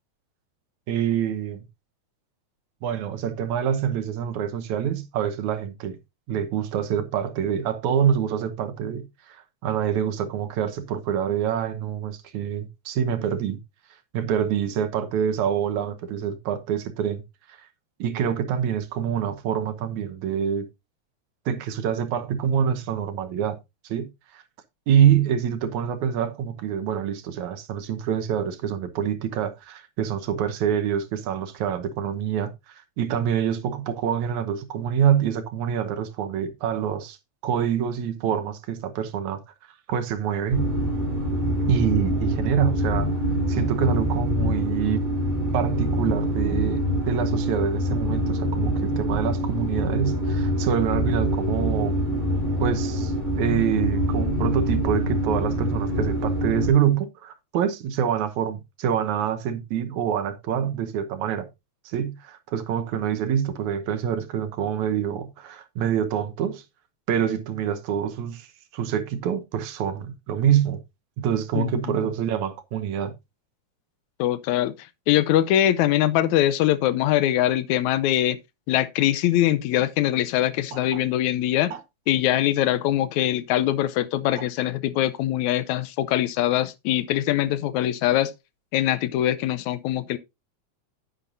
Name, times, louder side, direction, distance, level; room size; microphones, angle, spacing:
voice 1, 0.9-1.6 2.8-6.0 6.3-13.6 14.1-17.2 18.0-20.7 21.5-23.6 23.8-24.4 24.9-37.2 37.4-39.4 39.9-40.7 41.7-43.1 43.5-45.0 45.5-51.9 52.6-61.5 61.9-66.6 67.1-68.5 68.7-70.8 71.2-73.1 80.7-81.0 81.7-81.8, right 9 dB, 75° right, 2.4 m, -26 dB
sound 1, 40.5-56.7, equal, 15° right, 3.0 m, -25 dB
voice 2, 71.6-72.0 74.2-74.7 75.1-78.4 78.7-81.7 82.1-88.3 88.7-90.2, left 13 dB, 80° left, 2.0 m, -22 dB
10.0 x 9.2 x 2.6 m
omnidirectional pair, 3.4 m